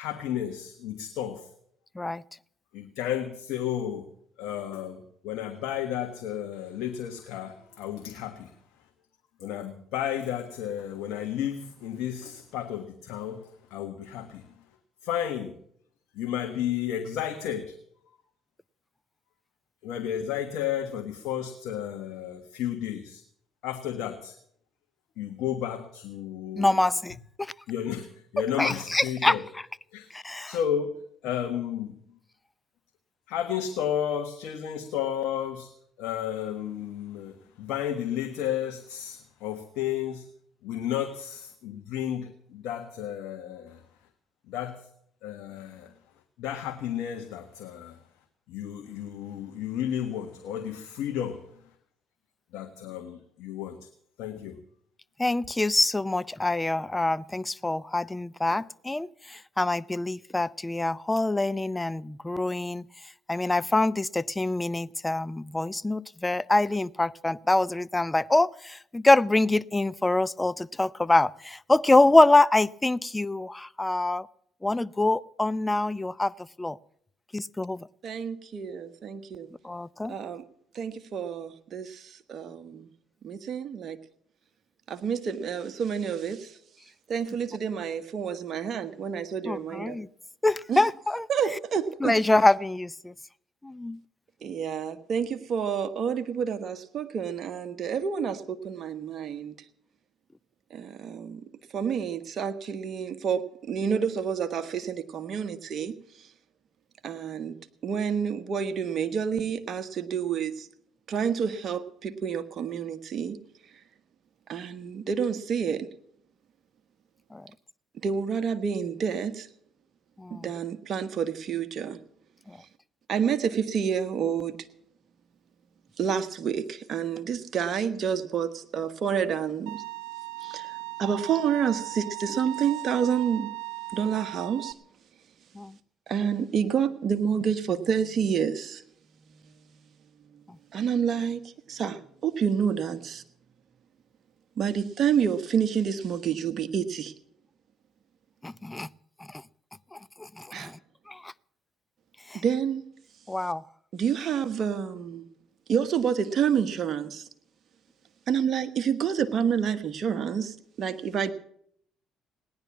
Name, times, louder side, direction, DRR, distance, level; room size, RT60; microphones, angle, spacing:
voice 1, 0.0-1.5 2.7-4.1 4.4-8.5 9.4-14.5 15.0-15.6 16.1-17.7 19.8-23.2 23.6-24.4 25.2-26.9 27.7-29.4 29.9-31.0 31.2-32.0 33.3-35.7 36.0-40.3 40.6-43.8 44.5-44.9 45.2-45.9 46.4-48.0 48.5-51.5 52.5-53.9 54.2-54.6, left 10 dB, 75° left, 5 dB, 1.4 m, -32 dB
voice 2, 26.6-27.5 28.6-29.4 30.1-30.6 55.2-62.8 63.3-74.3 74.6-76.3 76.6-76.8 77.3-77.9 79.6-80.1 89.5-90.1 90.4-91.3 92.0-93.1 93.6-94.0 117.3-117.4 120.2-120.5 135.6-135.7 148.4-148.9 149.9-150.7 151.1-151.3 152.3-152.4 153.3-153.6, left 2 dB, 15° left, 19 dB, 0.5 m, -25 dB
voice 3, 78.0-79.5 80.1-80.4 80.7-82.9 83.2-84.0 84.9-86.5 87.1-90.0 90.7-90.8 91.3-92.1 94.4-99.5 100.7-101.4 101.7-105.9 107.0-107.5 107.8-110.7 111.1-113.4 114.5-115.9 118.0-119.5 120.3-122.0 123.1-124.6 126.0-129.8 130.4-133.5 133.9-134.7 136.1-138.8 140.7-141.4 141.7-143.2 144.6-147.1 150.5-150.7 152.3-152.8 153.9-155.2 155.7-157.2 158.3-161.3, right 7 dB, 55° right, 10 dB, 1.3 m, -29 dB
Bowed string instrument, 129.7-134.7, right 26 dB, 80° right, 0.8 m, -38 dB
18.0 x 10.5 x 7.1 m, 0.66 s
hypercardioid pair, 60°, 0 cm